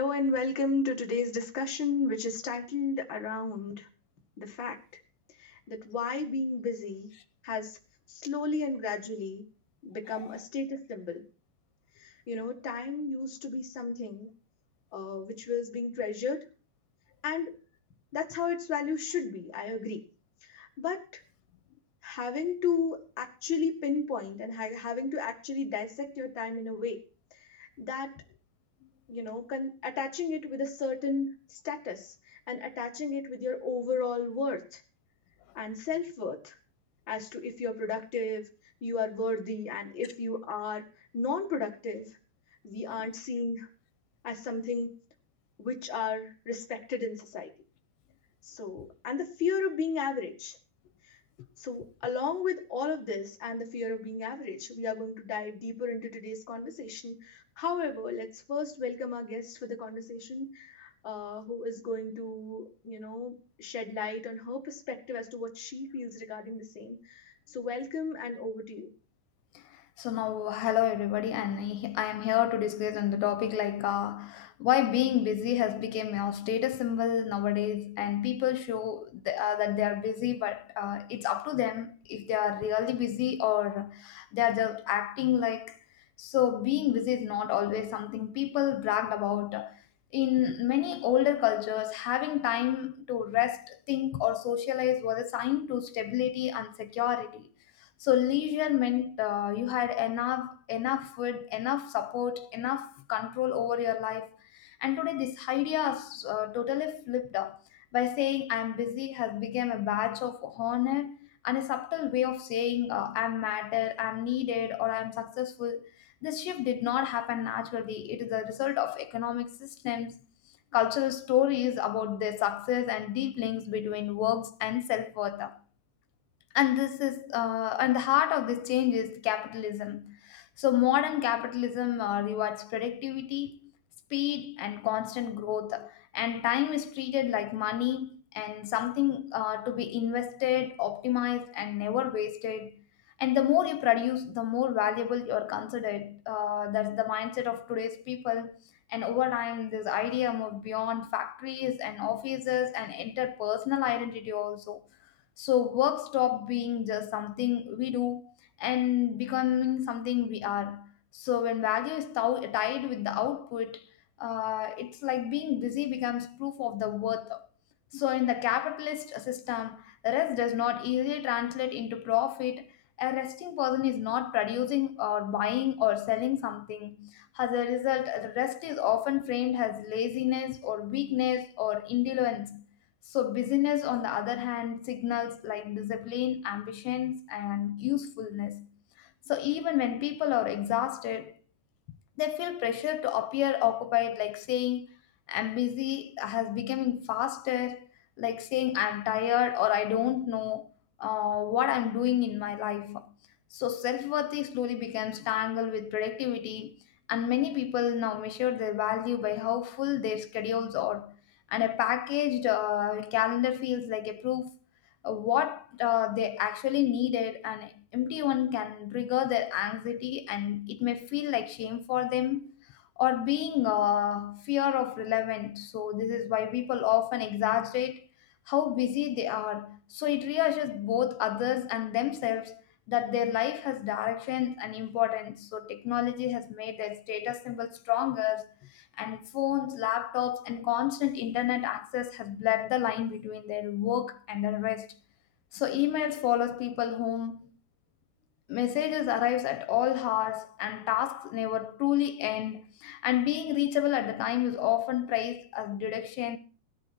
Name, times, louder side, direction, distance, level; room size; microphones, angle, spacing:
voice 1, 0.0-3.9 4.4-4.8 5.4-7.1 7.4-7.8 8.1-9.4 9.8-11.2 12.0-14.3 14.9-16.4 17.2-17.5 18.1-20.0 20.4-21.2 22.0-27.0 27.5-28.1 29.1-34.8 35.5-36.6 37.1-38.4 38.8-40.8 41.1-42.1 42.6-43.7 44.2-44.9 45.6-47.5 48.5-50.6 51.6-68.9, left 4 dB, 40° left, 1.7 m, -34 dB
voice 2, 70.0-85.8 86.2-89.8 90.1-97.5 98.0-104.3 104.6-107.6 107.9-111.1 111.4-115.9 116.2-120.2 120.7-125.6 126.6-133.5 134.1-142.8 143.2-148.6 148.9-154.8 155.4-158.3 158.6-163.8 164.2-167.4 167.9-172.7 173.0-182.6 183.1-188.7 189.3-191.4 192.2-194.9 195.3-197.9 198.2-200.7 201.0-203.1 203.5-206.7 207.1-211.1 211.5-214.5 215.0-222.5 223.0-228.0 228.5-232.6 232.9-238.5 238.7-244.9 245.5-247.6 248.5-256.4, left 13 dB, 80° left, 2.9 m, -29 dB
17.0 x 10.0 x 4.3 m
omnidirectional pair, 5.1 m